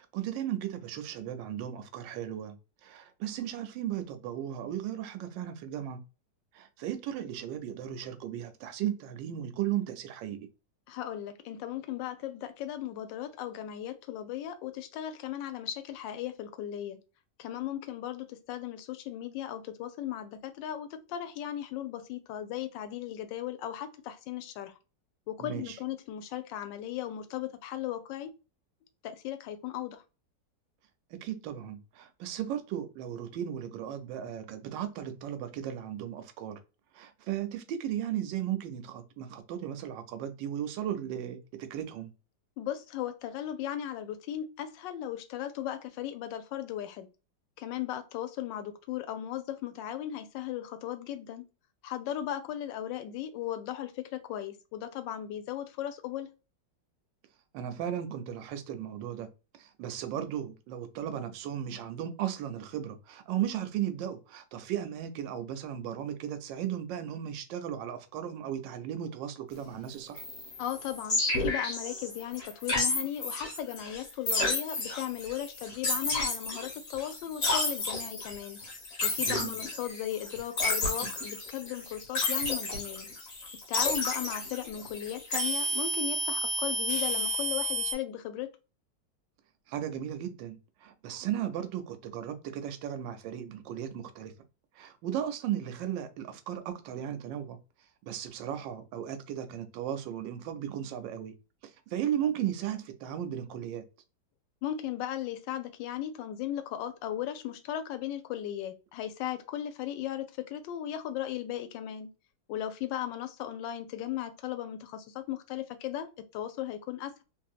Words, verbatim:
كنت دايما كده بشوف شباب عندهم أفكار حلوة بس مش عارفين بقى يطبقوها أو يغيروا حاجة فعلا في الجامعة. فإيه الطرق اللي الشباب يقدروا يشاركوا بيها في تحسين التعليم ويكون لهم تأثير حقيقي؟ هاقول لك، أنت ممكن بقى تبدأ كده بمبادرات أو جمعيات طلابية وتشتغل كمان على مشاكل حقيقية في الكلية، كمان ممكن برضه تستخدم السوشيال ميديا أو تتواصل مع الدكاترة وتقترح يعني حلول بسيطة زي تعديل الجداول أو حتى تحسين الشرح، وكل ما ماشي. كانت المشاركة عملية ومرتبطة بحل واقعي تأثيرك هيكون أوضح. أكيد طبعا. بس برضو لو الروتين والإجراءات بقى كانت بتعطل الطلبة كده اللي عندهم أفكار، فتفتكري يعني إزاي ممكن يتخط... ما يتخططوا مثلا العقبات دي ويوصلوا ل... لفكرتهم؟ بُص، هو التغلب يعني على الروتين أسهل لو اشتغلتوا بقى كفريق بدل فرد واحد، كمان بقى التواصل مع دكتور أو موظف متعاون هيسهل الخطوات جدًا، حضّروا بقى كل الأوراق دي ووضّحوا الفكرة كويس، وده طبعًا بيزود فرص قبولها. أنا فعلا كنت لاحظت الموضوع ده. بس برضو لو الطلبة نفسهم مش عندهم أصلا الخبرة أو مش عارفين يبدأوا، طب في أماكن أو مثلا برامج كده تساعدهم بقى إن هم يشتغلوا على أفكارهم أو يتعلموا يتواصلوا كده مع الناس الصح؟ آه طبعًا، في بقى مراكز يعني تطوير مهني وحتى جمعيات طلابية بتعمل ورش تدريب عملي على مهارات التواصل والشغل الجماعي كمان، وفي بقى منصات زي إدراك أو رواق بتقدم كورسات يعني مجانية. التعاون بقى مع فرق من كليات تانية ممكن يفتح أفكار جديدة لما كل واحد يشارك بخبرته. حاجة جميلة جدا. بس أنا برضو كنت جربت كده أشتغل مع فريق من كليات مختلفة، وده أصلا اللي خلى الأفكار أكتر يعني تنوع. بس بصراحة أوقات كده كان التواصل والإنفاق بيكون صعب قوي. فإيه اللي ممكن يساعد في التعاون بين الكليات؟ ممكن بقى اللي يساعدك يعني تنظيم لقاءات أو ورش مشتركة بين الكليات هيساعد كل فريق يعرض فكرته وياخد رأي الباقي كمان، ولو في بقى منصة أونلاين تجمع الطلبة من تخصصات مختلفة كده التواصل هيكون أسهل.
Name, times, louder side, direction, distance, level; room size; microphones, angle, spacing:
voice 1, 0.0-6.0 6.5-10.5 25.4-25.8 31.1-36.6 36.9-42.1 57.5-59.3 59.6-70.2 79.2-79.5 89.7-94.3 94.8-97.6 98.1-101.3 101.9-103.8, right 10 dB, 90° right, 1.3 m, -36 dB
voice 2, 10.9-17.0 17.4-24.7 25.3-28.3 29.0-30.0 42.6-47.1 47.6-51.4 51.8-56.3 70.6-78.6 79.0-83.1 83.7-88.5 104.6-112.1 112.5-117.2, left 11 dB, 85° left, 1.2 m, -37 dB
sound 1, 70.2-87.9, left 2 dB, 50° left, 1.4 m, -32 dB
3.1 x 2.6 x 2.4 m
omnidirectional pair, 1.9 m